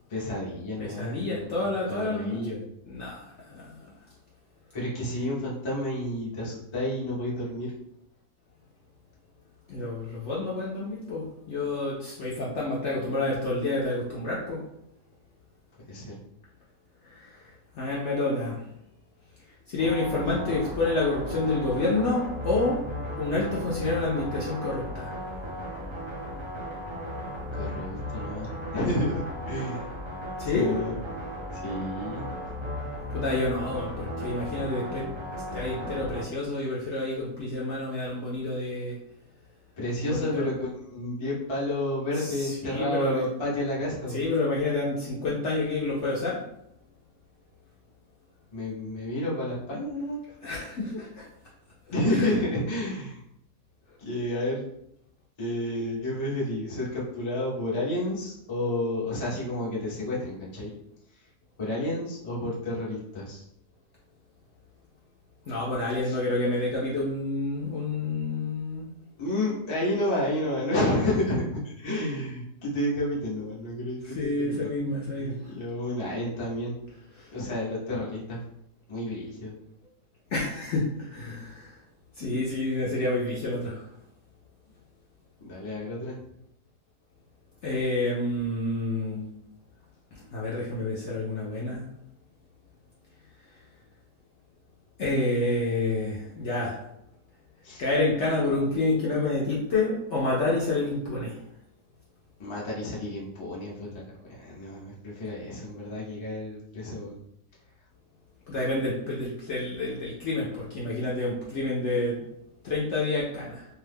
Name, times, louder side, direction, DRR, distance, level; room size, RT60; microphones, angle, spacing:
voice 1, 0.1-2.6 4.7-7.7 15.9-16.2 27.5-29.8 30.4-31.0 31.5-32.3 39.8-44.2 48.5-50.2 51.9-53.2 54.0-54.6 55.4-60.7 61.6-63.4 66.0-66.2 69.2-74.7 75.2-76.8 77.3-78.4 78.9-79.5 85.4-86.2 97.6-97.8 102.4-107.2, left 1 dB, 30° left, -5 dB, 0.5 m, -30 dB
voice 2, 0.8-2.4 2.9-3.9 9.7-14.6 17.0-18.7 19.7-22.8 23.2-25.1 30.4-30.8 33.1-35.1 35.5-39.0 40.0-40.5 42.1-43.3 44.1-46.4 50.4-51.3 52.1-52.4 65.5-68.9 74.1-75.5 77.2-77.3 80.3-81.8 82.1-83.9 87.6-89.3 90.1-91.9 95.0-96.8 97.8-101.4 108.5-112.2 112.6-113.7, left 2 dB, 65° left, -5 dB, 0.7 m, -29 dB
sound 1, 19.8-36.2, equal, 35° right, 0.4 m, -36 dB
2.7 x 2.3 x 3.4 m, 0.77 s
omnidirectional pair, 1.7 m